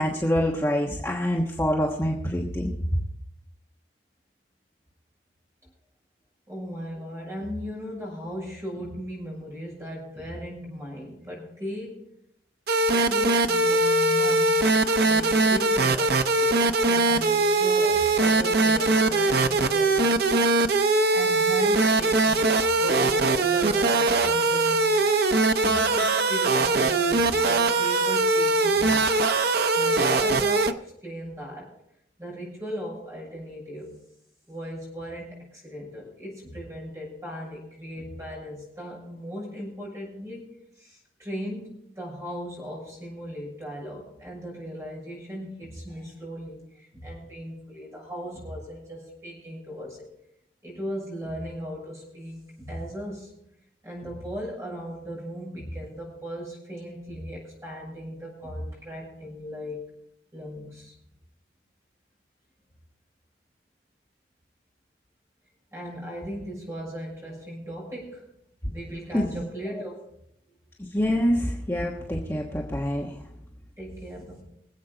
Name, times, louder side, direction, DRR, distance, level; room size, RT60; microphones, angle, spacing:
voice 1, 0.0-2.7 69.1-69.8 70.8-73.1, equal, 15° left, -2 dB, 1.3 m, -26 dB
voice 2, 6.5-12.1 13.0-14.7 15.0-25.0 25.6-29.1 29.7-31.7 32.2-34.0 34.5-40.5 40.7-50.1 50.6-53.3 53.8-59.9 60.3-60.9 65.7-68.2 68.7-70.1 73.8-74.4, equal, 15° right, -3 dB, 6.6 m, -37 dB
sound 1, 12.7-30.7, right 3 dB, 55° right, 0.7 m, -21 dB
24.5 x 8.4 x 4.0 m, 0.77 s
head